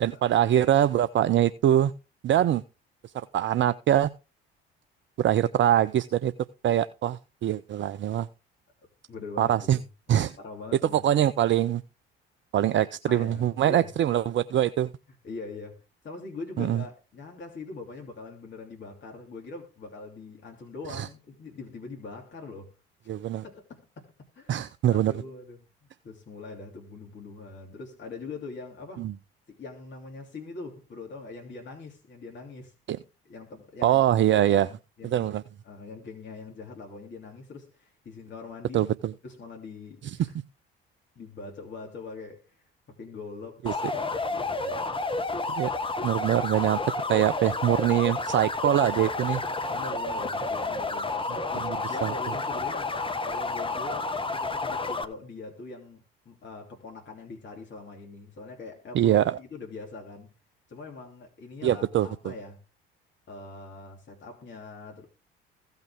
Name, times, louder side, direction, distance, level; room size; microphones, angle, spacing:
voice 1, 0.0-1.9 2.2-2.6 3.1-4.1 5.2-6.3 6.6-8.3 9.4-9.8 10.1-10.4 10.9-11.8 12.5-14.9 16.6-16.8 20.9-21.1 23.1-23.4 24.5-25.1 29.0-29.1 32.9-33.0 33.8-34.8 35.0-35.4 38.7-39.1 40.0-40.2 43.6-43.7 45.5-45.7 46.0-46.8 47.1-49.4 51.6-51.8 52.0-52.1 58.9-59.4 61.6-62.3, right 11 dB, 40° right, 0.6 m, -23 dB
voice 2, 9.1-9.9 10.4-11.0 13.0-13.9 15.2-22.7 23.4-24.0 24.3-25.6 26.0-29.1 29.5-32.7 33.2-34.0 34.7-35.3 35.6-38.9 39.2-40.3 41.1-42.6 43.0-43.6 44.3-44.8 49.7-51.1 51.5-60.3 60.7-62.6 63.3-65.1, left 3 dB, 40° left, 3.0 m, -42 dB
sound 1, 43.7-55.0, left 3 dB, 15° left, 1.3 m, -30 dB
16.0 x 5.7 x 3.5 m
figure-of-eight pair, 55°, 29 cm